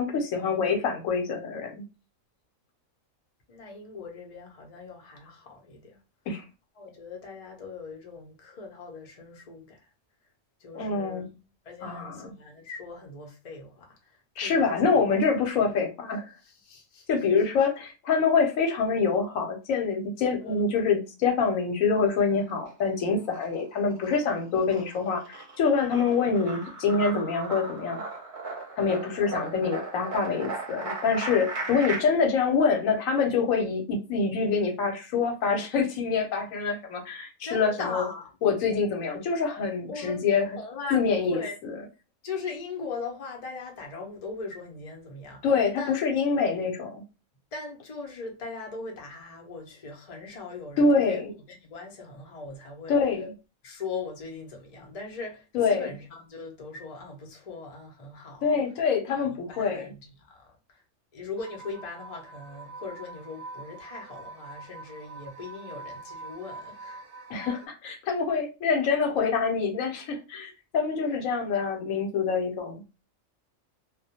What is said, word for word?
不喜欢违反规则的人。那英国这边好像又还好一点，我觉得大家都有一种客套的生疏感，就是、嗯、而且很喜欢说很多废话、啊、是吧？那我们这儿不说废话，就比如说他们会非常的友好，见街就是街坊邻居都会说你好，但仅此而已，他们不是想多跟你说话，就算他们问你今天怎么样过得怎么样，他们也不是想跟你搭话的意思。但是如果你真的这样问，那他们就会一一字一句给你发说发生今天发生了什么，吃了什么，我最近怎么样，就是很直接字面意思。就是英国的话，大家打招呼都会说你今天怎么样，对，它不是英美那种，但就是大家都会打哈哈过去，很少有人对我跟你关系很好我才会对说我最近怎么样，但是基本上就都说啊不错啊很好，对对，他们不会这样。如果你说一般的话，可能或者说你说不是太好的话，甚至也不一定有人继续问。他们会认真的回答你，但是他们就是这样的民族的一种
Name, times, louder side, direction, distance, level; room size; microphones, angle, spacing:
voice 1, 0.0-1.8 6.3-6.4 10.7-11.2 11.8-12.3 14.4-16.3 17.1-28.0 28.8-38.1 38.4-40.5 40.9-41.4 45.4-47.0 50.8-51.3 52.9-53.3 55.5-55.9 58.4-59.9 67.3-72.8, left 5 dB, 80° left, 1.0 m, -25 dB
voice 2, 3.5-6.0 6.8-9.9 10.6-15.0 16.4-17.1 20.4-20.5 37.4-38.3 39.9-40.2 40.5-41.6 42.2-45.5 45.8-46.0 47.5-53.0 53.6-58.6 59.1-60.8 61.1-67.0, left 4 dB, 40° left, 0.6 m, -40 dB
sound 1, 22.0-22.9 23.2-32.0, right 3 dB, 45° right, 0.8 m, -37 dB
sound 2, 61.4-67.7, right 3 dB, 75° right, 0.9 m, -44 dB
2.3 x 2.1 x 2.7 m
omnidirectional pair, 1.4 m